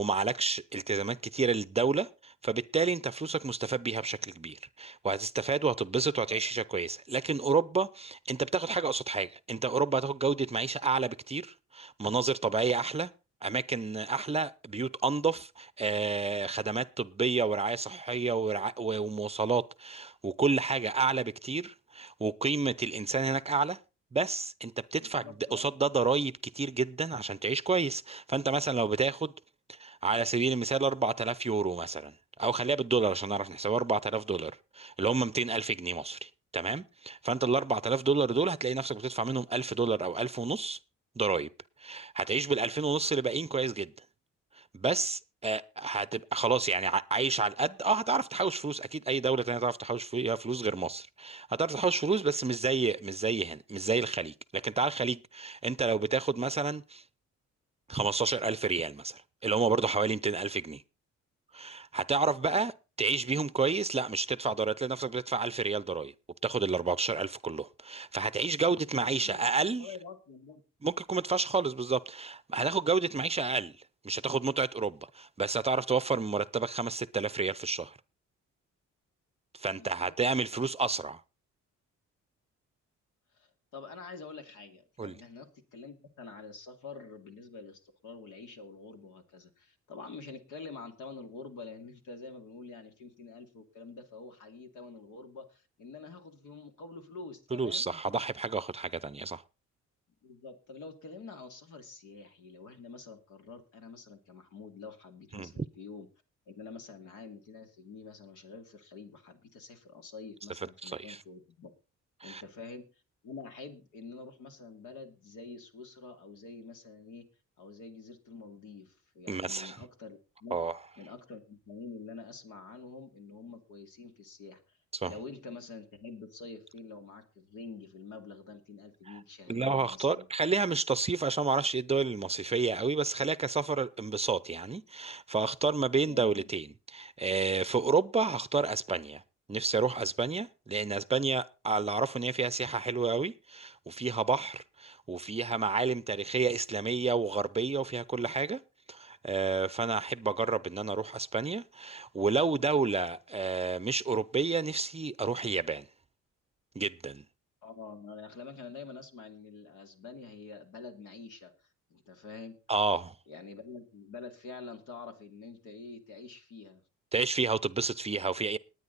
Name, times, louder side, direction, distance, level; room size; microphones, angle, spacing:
voice 1, 0.0-13.1 13.4-23.8 24.1-25.3 25.5-29.3 29.7-32.1 32.4-40.8 41.2-41.5 41.8-43.9 44.6-57.0 57.9-60.8 61.5-62.7 63.0-66.1 66.4-69.9 70.8-73.7 74.0-78.0 79.5-81.2 85.0-85.2 97.5-99.4 105.3-105.5 110.8-111.2 112.2-112.4 119.3-119.8 120.5-120.7 124.9-125.1 129.5-139.2 139.5-148.6 148.9-155.9 156.8-157.2 162.7-163.1 167.1-168.6, right 4 dB, 20° right, 0.6 m, -30 dB
voice 2, 25.0-25.7 62.4-62.6 63.2-63.4 69.0-70.6 79.7-80.2 83.3-97.9 100.2-106.1 106.5-111.7 112.2-112.8 113.2-117.2 117.6-120.6 121.0-124.6 125.0-130.3 136.1-136.5 157.6-162.6 163.3-166.8, left 4 dB, 85° left, 2.7 m, -47 dB
19.5 x 9.3 x 4.1 m
cardioid pair, 90°, 30 cm